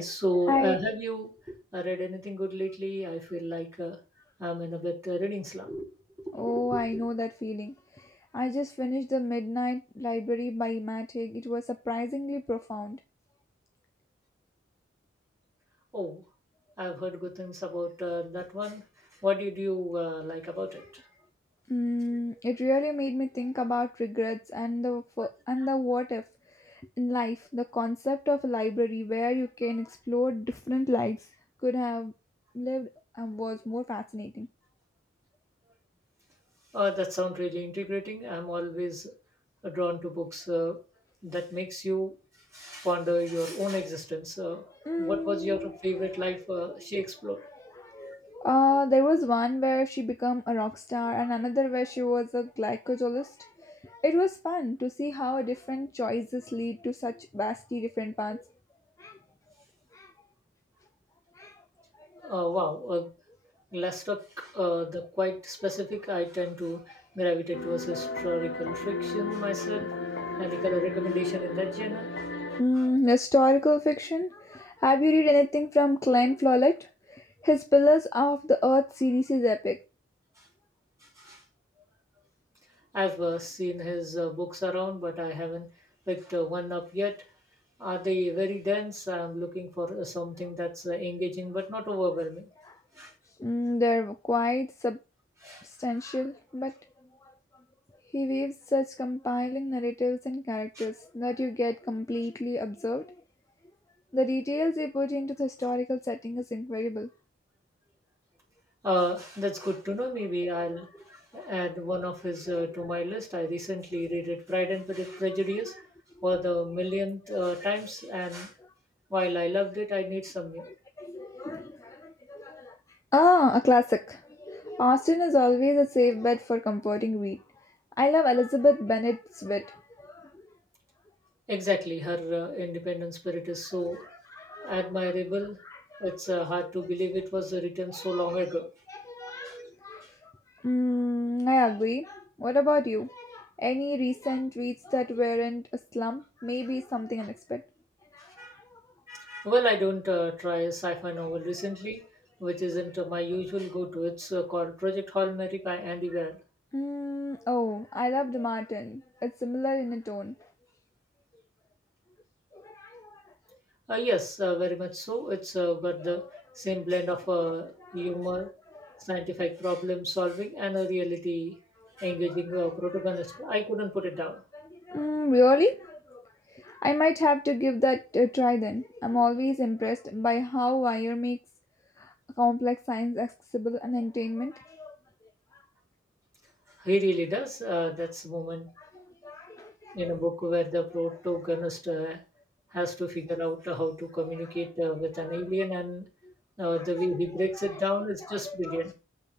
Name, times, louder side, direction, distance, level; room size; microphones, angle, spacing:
voice 1, 0.0-4.0 4.4-5.9 6.2-7.0 15.9-16.2 16.8-18.8 19.2-21.0 36.7-39.0 39.6-40.8 41.2-42.1 42.5-44.6 45.0-47.4 47.9-48.3 62.2-63.1 63.7-69.9 70.4-72.3 72.7-72.8 81.2-81.4 82.9-85.7 86.1-87.1 87.8-92.5 93.0-93.1 95.4-95.6 100.7-100.8 108.8-115.8 116.2-118.5 119.1-120.7 131.5-134.2 134.6-135.6 136.0-138.7 139.2-139.7 148.4-148.5 149.1-152.0 152.4-156.4 163.9-168.5 169.0-171.5 172.0-174.4 186.8-188.7 189.9-192.2 192.7-196.0 196.6-198.9, left 1 dB, 15° right, 4.9 m, -31 dB
voice 2, 6.3-13.0 21.7-26.2 26.6-31.3 31.6-32.1 32.5-32.9 33.2-34.5 44.8-45.7 46.0-46.1 47.4-58.4 59.0-59.2 59.9-60.1 61.4-61.6 62.2-62.3 69.3-69.4 72.6-79.8 92.6-92.8 93.4-95.0 95.6-96.7 97.2-97.3 98.1-103.2 104.1-107.1 120.7-122.8 123.1-127.4 128.0-130.3 133.6-134.8 135.6-136.1 137.9-138.3 138.9-145.6 145.9-147.6 148.1-148.6 156.7-160.3 162.5-163.2 167.9-168.1 168.9-169.0 172.3-172.4 172.9-173.0 174.5-176.2 176.5-181.4 182.0-185.0 188.8-190.0 195.2-195.5 196.7-197.1 197.3-198.8, left 2 dB, 15° left, 0.4 m, -28 dB
Solar winds (Perfect loop smaller size), 67.5-72.6, left 3 dB, 60° left, 0.9 m, -33 dB
7.2 x 5.3 x 6.7 m
head